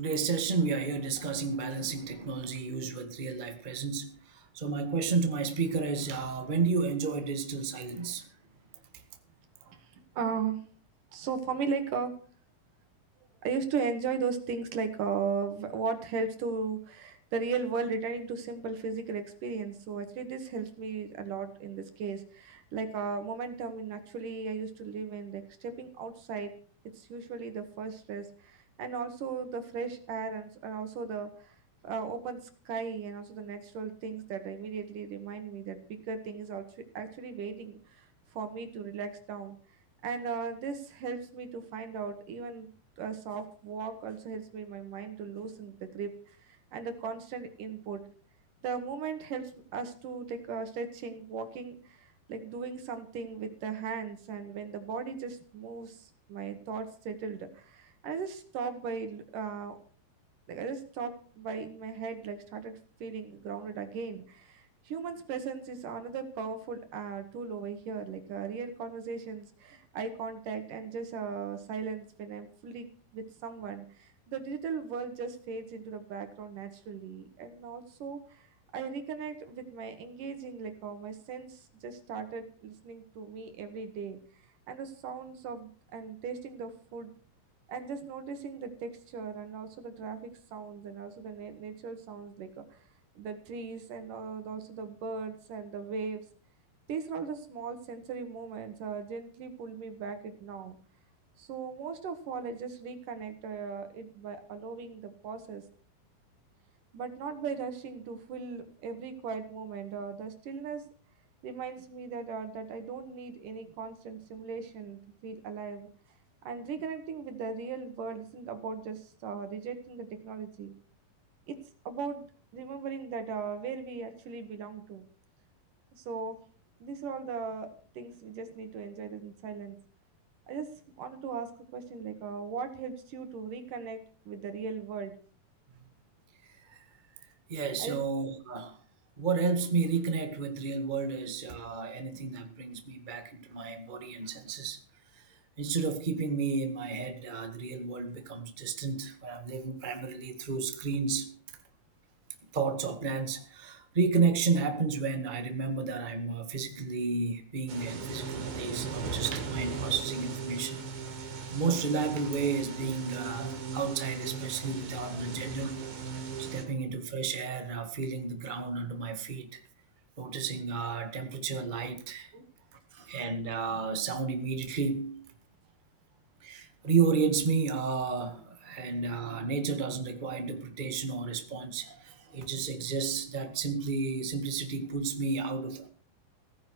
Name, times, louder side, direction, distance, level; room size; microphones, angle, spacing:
voice 1, 0.0-8.3 136.6-136.8 137.5-138.8 139.2-144.8 145.1-151.3 152.5-160.8 161.5-165.8 166.4-169.6 170.2-172.3 172.9-175.2 176.4-185.9, right 5 dB, 35° right, 0.7 m, -32 dB
voice 2, 10.1-10.6 11.1-12.1 13.4-26.5 27.0-31.5 31.8-36.6 36.9-38.0 38.3-39.6 40.0-42.7 43.0-46.1 46.7-48.0 48.6-49.4 49.7-59.8 60.5-62.7 63.0-72.9 73.1-78.4 78.7-84.2 84.7-87.1 87.7-92.6 93.2-96.2 96.9-100.8 101.4-105.6 106.9-110.8 111.4-115.9 116.4-120.7 121.5-121.6 121.8-122.2 122.5-125.0 126.0-126.4 126.8-127.7 128.0-129.8 130.5-130.7 131.0-135.1 137.8-138.0 163.5-163.6 164.8-165.4 172.3-172.4, right 5 dB, 65° right, 3.4 m, -37 dB
sound 1, 157.7-166.6, right 5 dB, 90° right, 4.6 m, -38 dB
16.5 x 9.7 x 6.4 m
omnidirectional pair, 4.1 m